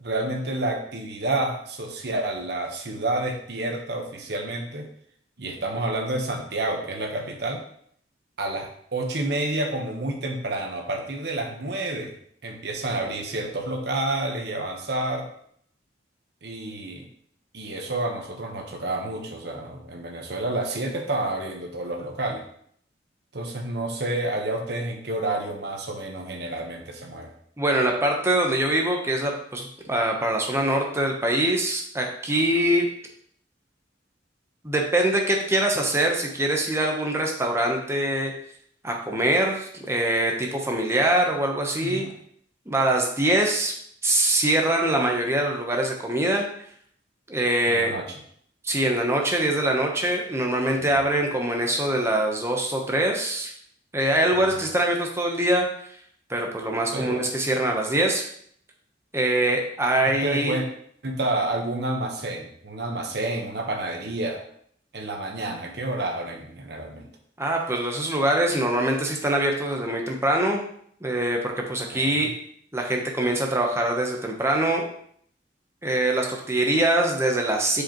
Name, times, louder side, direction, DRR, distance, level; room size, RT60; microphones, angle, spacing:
voice 1, 0.0-4.9 5.4-7.6 8.4-12.1 12.4-15.3 16.4-17.1 17.5-22.4 23.3-27.3 41.8-42.1 47.7-48.2 50.8-50.9 56.9-57.2 60.0-60.6 61.0-64.4 64.9-67.1 71.9-72.3, right 2 dB, 60° right, 2 dB, 1.2 m, -29 dB
voice 2, 27.6-32.9 34.6-38.3 38.8-42.0 42.7-43.7 44.0-46.4 47.3-47.9 48.6-53.5 53.9-55.7 56.3-58.2 59.1-60.6 67.4-70.6 71.0-72.3 72.7-74.8 75.8-77.8, right 1 dB, 15° right, 1 dB, 0.9 m, -23 dB
7.2 x 5.0 x 3.1 m, 0.64 s
head